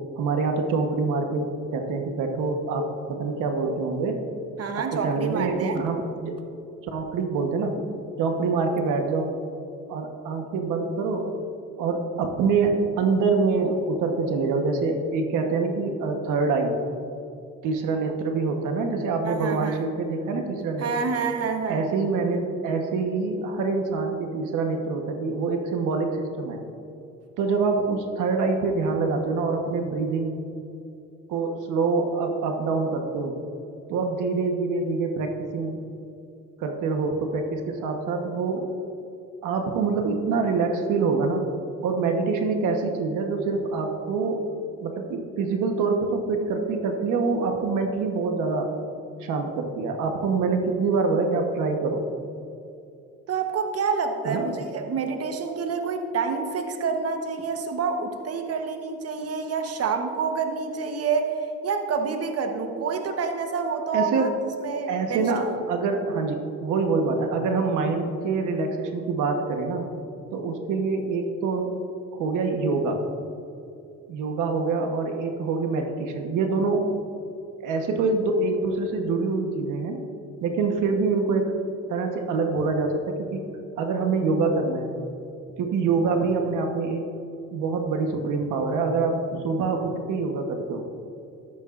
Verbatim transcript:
हमारे यहाँ तो चौंकड़ी मार के कहते हैं कि बैठो, आप पता नहीं क्या बोलते होंगे हाँ हाँ, आपके चौकड़ी फैमिली में, मारते लेकिन हैं। हम चौंकड़ी बोलते हैं ना, चौंकड़ी मार के बैठ जाओ और आंखें बंद करो और अपने अंदर में उतरते चले जाओ। जैसे एक कहते हैं ना कि थर्ड आई, तीसरा नेत्र भी होता है ना, जैसे हाँ आपने हाँ भगवान हाँ शिव पे देखा है ना तीसरा हाँ नेत्र। हाँ हाँ ऐसे हाँ। ही मैंने, ऐसे ही हर इंसान के तीसरा नेत्र होता है, कि वो एक सिंबॉलिक सिस्टम है। तो जब आप उस थर्ड आई पे ध्यान लगाते हो ना और अपने ब्रीदिंग को स्लो अप अप डाउन करते हो, तो आप धीरे धीरे धीरे प्रैक्टिसिंग करते रहो, तो प्रैक्टिस के साथ साथ वो आपको मतलब इतना रिलैक्स फील होगा ना। और मेडिटेशन एक ऐसी चीज़ है जो सिर्फ आपको मतलब कि फिजिकल तौर पे तो फिट करती करती है, वो आपको मेंटली बहुत ज़्यादा शांत करती है। आपको मैंने कितनी बार बोला कि आप ट्राई करो, तो आपको क्या लगता है है, ना। मुझे मेडिटेशन के लिए कोई टाइम फिक्स करना चाहिए, सुबह उठते ही कर लेनी चाहिए या शाम को करनी चाहिए या कभी भी कर लूं? कोई तो टाइम ऐसा होता ऐसे होगा जिसमें ऐसे ना, बेस्ट हो। अगर हाँ जी, वही वही बात है, अगर हम माइंड के रिलैक्सेशन की बात करें ना, तो उसके लिए एक तो हो गया योगा, योगा हो गया, और एक हो गई मेडिटेशन। ये दोनों ऐसे तो एक दो एक दूसरे से जुड़ी हुई चीजें हैं, लेकिन फिर भी इनको एक तरह से अलग बोला जा सकता है। क्योंकि अगर हमें योगा करना है, क्योंकि योगा भी अपने आप में एक बहुत बड़ी सुप्रीम पावर है। अगर आप सुबह उठ के योगा करते हो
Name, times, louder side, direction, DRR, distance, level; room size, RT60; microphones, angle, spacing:
voice 1, 0.2-4.2 4.9-6.4 6.8-7.8 8.2-9.4 9.9-11.3 11.8-16.8 17.6-20.9 21.7-26.6 27.4-30.4 31.3-33.4 33.9-35.8 36.6-38.7 39.4-41.5 41.8-44.5 44.8-48.7 49.2-52.1 54.3-54.5 63.9-64.3 64.9-69.8 70.3-71.7 72.1-73.0 74.1-76.9 77.6-80.0 80.4-81.5 81.9-83.4 83.8-84.9 85.6-87.1 87.5-90.9, right 4 dB, 90° right, 4 dB, 1.2 m, -25 dB
voice 2, 4.6-5.8 19.3-19.8 20.8-21.9 53.3-64.3 64.6-65.6, right 5 dB, 55° right, 5 dB, 1.1 m, -28 dB
13.0 x 12.5 x 2.5 m, 2.7 s
cardioid pair, 90°, 30 cm